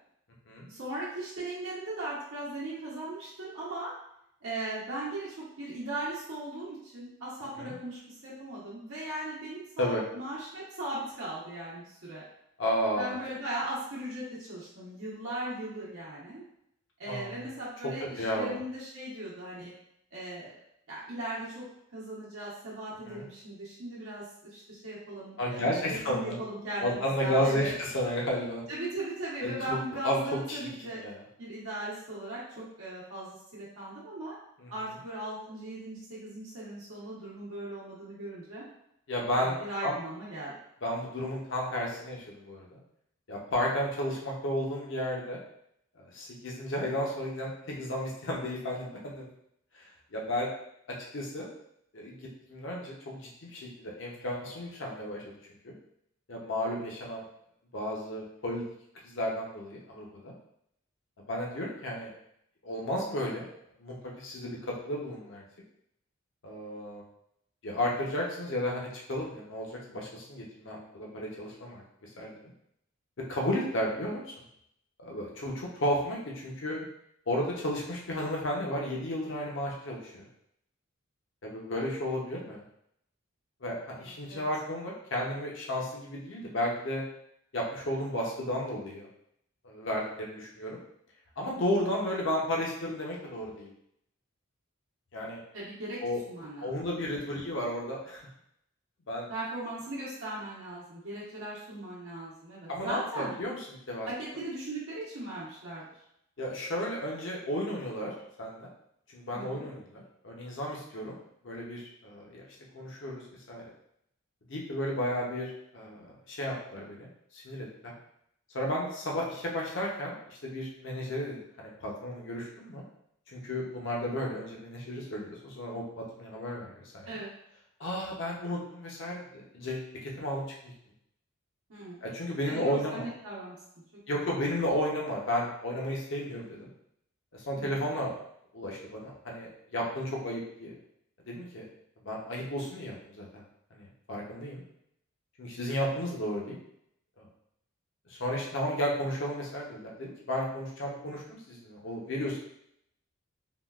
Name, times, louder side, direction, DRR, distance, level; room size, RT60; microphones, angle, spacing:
voice 1, 0.7-3.9 4.4-12.2 13.0-16.4 17.0-19.7 20.1-20.6 20.9-21.6 21.9-27.7 28.7-31.0 31.4-34.3 34.7-38.6 39.4-40.5 83.9-84.4 95.5-96.0 96.3-96.7 99.3-103.3 104.1-105.8 109.3-109.7 127.0-127.3 131.7-132.0 132.4-133.5 134.1-134.2 137.5-137.8, right 1 dB, 75° right, -7 dB, 0.9 m, -38 dB
voice 2, 12.6-13.2 17.1-17.3 18.2-18.6 23.1-23.2 25.4-26.4 26.8-28.7 29.4-29.8 30.0-30.7 31.0-31.1 34.6-34.7 39.1-39.5 39.8-40.0 40.8-42.8 43.3-45.4 46.0-49.3 50.1-50.5 51.1-51.5 51.9-52.2 52.5-55.4 55.6-55.7 56.3-57.2 57.7-58.6 59.0-60.3 61.3-62.1 62.6-63.4 63.8-64.6 64.8-65.4 66.4-67.0 67.6-71.8 72.2-72.4 73.3-74.2 75.0-76.9 77.3-80.2 81.4-82.6 83.6-87.0 87.5-89.1 89.6-90.8 91.4-93.7 95.1-95.4 96.0-96.2 96.6-98.2 99.1-99.3 102.7-103.6 103.9-104.1 106.4-108.1 108.4-108.7 109.1-111.2 111.4-112.4 112.7-113.2 113.5-113.6 114.5-117.1 117.3-117.9 118.5-122.8 123.3-127.1 127.8-130.7 132.0-133.1 134.1-136.7 137.3-138.1 138.5-140.7 141.3-141.6 142.1-143.4 143.7-144.6 145.4-146.6 148.2-152.4, left 1 dB, 60° left, -2 dB, 0.7 m, -33 dB
3.7 x 2.3 x 2.3 m, 0.74 s
head